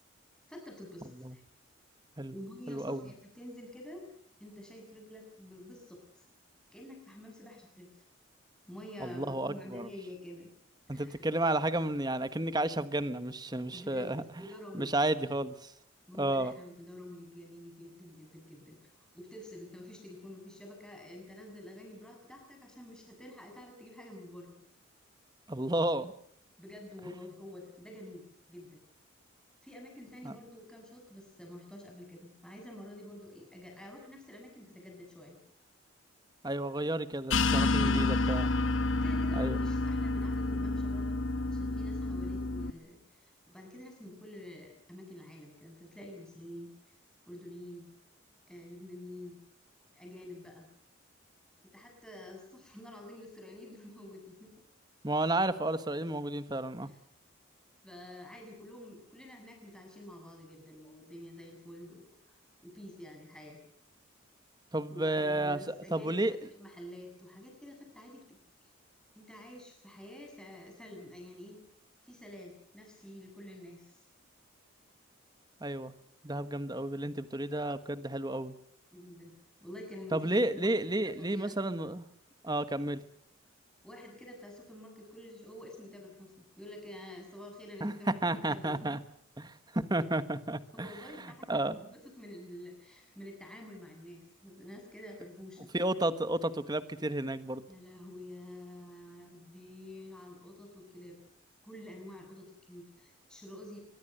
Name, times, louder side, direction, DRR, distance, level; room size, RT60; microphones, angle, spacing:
voice 1, 0.5-1.4 2.3-4.1 4.4-6.3 6.7-8.0 8.7-10.5 10.9-11.2 13.7-15.0 16.1-24.6 26.6-28.8 29.6-35.4 37.8-38.1 39.0-46.9 47.3-47.9 48.5-49.4 49.9-50.7 51.6-54.6 56.9-57.0 57.8-63.6 64.9-68.7 69.1-71.6 72.0-74.0 78.9-79.3 79.6-81.7 83.8-88.9 90.7-95.7 97.7-101.3 101.6-103.8, left 1 dB, 5° left, 1 dB, 7.2 m, -49 dB
voice 2, 2.7-3.1 9.0-9.9 10.9-14.2 14.7-15.7 16.2-16.5 25.5-26.1 30.2-30.3 36.4-38.5 39.3-39.6 55.0-56.9 64.7-66.4 75.6-75.9 76.2-78.5 80.1-82.0 82.4-83.0 87.8-89.0 89.4-91.8 95.7-97.7, right 1 dB, 20° right, 12 dB, 1.3 m, -32 dB
sound 1, 37.3-42.7, left 2 dB, 65° left, 1.3 m, -29 dB
24.5 x 22.5 x 6.7 m, 0.65 s
head